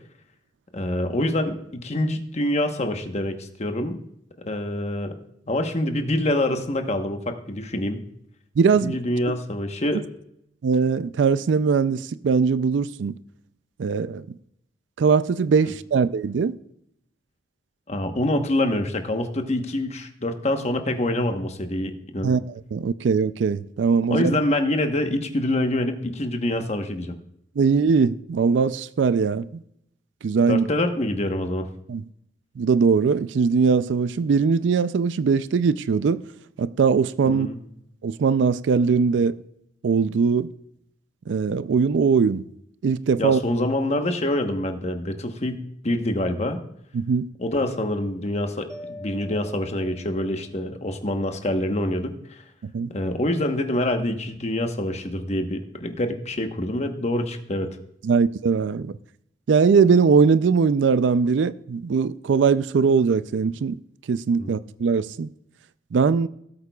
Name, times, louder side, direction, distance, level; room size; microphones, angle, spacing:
voice 1, 0.7-4.0 4.4-5.1 5.5-8.0 8.8-10.0 17.9-22.3 24.1-27.2 30.5-31.7 37.3-37.6 43.2-46.6 47.4-52.4 52.9-57.8 64.4-64.6, left 1 dB, 35° left, 1.0 m, -26 dB
voice 2, 8.6-9.0 10.6-13.1 13.8-14.3 15.0-16.6 22.2-24.3 27.6-29.6 30.2-30.7 31.9-32.0 32.6-36.2 36.6-37.5 38.0-39.4 39.8-40.5 41.3-42.4 42.8-43.4 46.9-47.3 52.6-52.9 58.0-58.9 59.5-63.8 64.1-65.3 65.9-66.3, right 5 dB, 75° right, 0.4 m, -21 dB
Mallet percussion, 48.7-50.8, left 1 dB, 5° left, 1.2 m, -43 dB
18.5 x 8.3 x 2.3 m
head